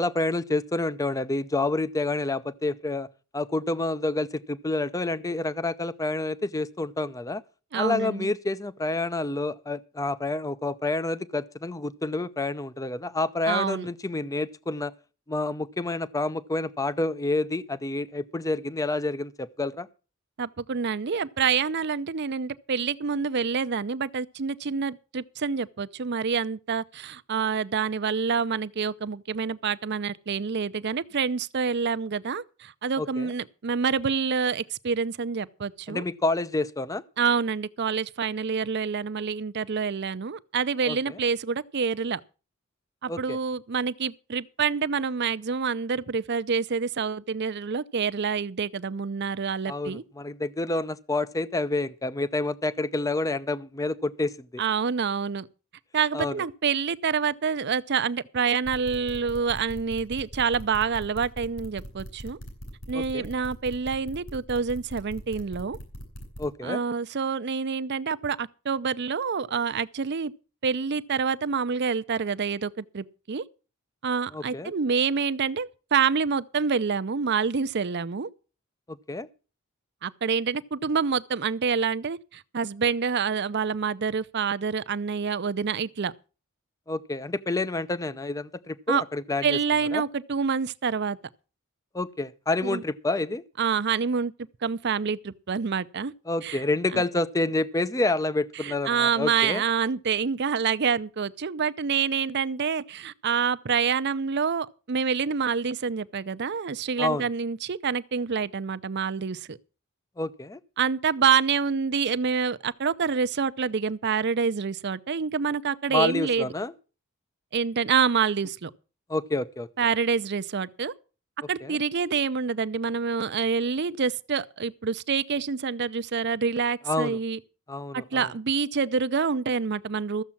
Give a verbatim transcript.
చాలా ప్రయాణాలు చేస్తూనే ఉండేవాడిని. అది జాబ్ రీత్యా గాని, లేపోతే ఫ ఆహ్, కుటుంబంతో కలిసి ట్రిప్పులెళ్ళటం ఇలాంటి రకరకాల ప్రయాణాలైతే చేస్తూ ఉంటాం గదా! అలాగా అవునండి. మీరు చేసిన ప్రయాణాల్లో ఆహ్, ఆ ప్రయాణం ఒక ప్రయాణం అయితే ఖచ్చితంగా గుర్తుండిపోయే ప్రయాణం ఉంటది గదా! ఆ ప్రయాణం అవును. నుంచి మీరు నేర్చుకున్న మా ముఖ్యమైన, ప్రాముఖ్యమైన పాఠం ఏది? అది ఎ ఎప్పుడు జరిగింది? ఎలా జరిగింది చెప్పగలరా? తప్పకుండా అండి. ఆ ప్రయాణాలంటే నేనంటే పెళ్ళికి ముందు వెళ్ళేదాన్ని. బట్ అది చిన్న చిన్న ట్రిప్స్ అని జెప్పొచ్చు. మరీ అంత ఆహ్, దానివల్ల మనకి ఒక ముఖ్యమైన పాఠం అని అట్లేం లేదు గానీ ఫ్రెండ్స్‌తో ఎళ్ళాం గదా! అదొక ఓకే. మ్ మెమరబుల్ ఎక్స్‌పీరియన్స్ అని జెప్పొచ్చు. అంటే మీ కాలేజ్ డేస్‌లోనా? అవునండి. కాలేజ్ ఫైనల్ ఇయర్‌లో ఎళ్ళాను. మళ్ళీ ఇంటర్‌లో ఎళ్ళాను. అది వెళ్ళిన ఓకే. ప్లేస్ గూడా కేరళ. అప్పుడు ఓకే. మనకి ట్రిప్ అంటే మనం మాక్సిమం అందరూ ప్రిఫర్ చేసేది సౌత్ ఇండియాలో కేరళ ఇదే కదా! మున్నార్, అలపి. అవును. మనకి దగ్గరలో ఉన్న స్పాట్స్ అయితే అవే ఇంకా. మిగతాయి మొత్తం ఎక్కడికెళ్ళినా గూడా ఎండ మీద కొట్టేసిద్ది. అవునవును. కాకపోతే అవును. నాకు పెళ్లి తర్వాత ఆహ్, చ అంటే ప్రయాణాలు అనేది చాలా బాగా అలవాటయిందని జెప్పొచ్చు. నే ఓకే. నా పెళ్లయింది రెండు వేల పదిహేడులో. ఓకే. ఆహ్, సో, నేనేంటంటే అప్పుడు అక్టోబర్‌లో ఆహ్, యాక్చువల్లీ పెళ్లి తర్వాత మామూలుగా ఎళ్తారు గదా! ఏదో ఒక ట్రిప్‌కి. ఆహ్, ఓకే. అయితే మేమేంటంటే ఫ్యామిలీ మొత్తం వెళ్ళాము. మాల్దీవ్స్ ఎళ్ళాము. ఓకే. అక్కడేంటంటే కుటుంబం మొత్తం అంటే ఎలా అంటే హస్బెండ్ ఆహ్, వాళ్ళ మదర్, ఫాదర్, అన్నయ్య, వదిన ఇట్లా. ఓకే. అంటే పెళ్ళైన వెంటనేనా ఇదంతా ట్రిప్పు? ఆ! అక్కడికి ప్లాన్ పెళ్లయిన చేసుకున్నారా? ఒక రెండు మంత్స్ తర్వాత. ఓకే. హనీమూన్ హ్మ్. ట్రిప్పా ఇది? ఆ! Honeymoon trip come family trip అనమాట. ఓకే. రెండు ఆ! కలిసొస్తాయని జెప్పేసి అలా ఆ! పెట్టుకున్నారనమాట. మా ఓకే. ఆ! అంతే. ఇంకా అలాగే అనుకోవచ్చు. బట్ నేనేంటంటే ఆ ప్రయాణంలో మేమెళ్ళింది మాల్దీవ్స్ అని చెప్పా కదా! శ్రీలంక అవును. నుంచి కనెక్టింగ్ ఫ్లైట్ అనమాట మాల్దీవ్స్. ఓకే. అంతా బానే ఉంది. మేము అక్కడ ఒక రిసార్ట్‌లో దిగాం. Paradise resort. ఇంక మనకక్కడ ఏం లేదు. మాల్దీవ్స్‌లోనా? ఏంటం ఆ! మాల్దీవ్స్‌లో. Okay. Okay. Okay. Paradise resort. అక్కడ ఓకే. తిరిగేదేముండదండి. మనము ఆహ్, ఎళ్లి జస్ట్ ఇప్పుడు స్టేకేషన్స్ అంటారు చూసారా? రిలాక్స్ అవును. అయ్యి అవును. అట్లా అవును. బీచ్ ఎదురుగా ఉంటాయన్నమాట మన రూమ్.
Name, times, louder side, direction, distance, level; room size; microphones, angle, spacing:
voice 1, 0.0-3.1 3.3-7.4 7.7-14.9 15.3-19.9 33.0-33.3 35.9-37.0 40.9-41.2 43.1-43.4 49.7-54.6 56.1-56.4 62.9-63.3 66.4-66.8 74.3-74.7 78.9-79.3 86.9-89.6 89.9-90.0 91.9-93.4 96.3-99.6 107.0-107.3 110.2-110.6 115.9-116.7 119.1-119.7 121.6-121.8 126.9-127.2 127.7-128.3, left 2 dB, 15° left, 0.5 m, -28 dB
voice 2, 7.7-8.3 13.5-13.9 20.4-36.0 37.2-42.2 43.0-50.0 54.6-55.5 55.9-62.4 62.9-65.8 66.6-70.3 70.6-73.4 74.0-78.3 80.0-86.1 88.9-89.0 89.4-91.2 92.6-92.8 93.6-94.3 94.6-96.1 96.4-96.6 96.9-97.0 98.6-109.6 110.8-116.5 117.5-118.7 119.8-120.9 121.5-127.4 127.9-130.2, right 6 dB, 50° right, 0.6 m, -27 dB
sound 1, 58.6-66.4, equal, 65° left, 4.5 m, -40 dB
14.0 x 7.3 x 7.2 m
head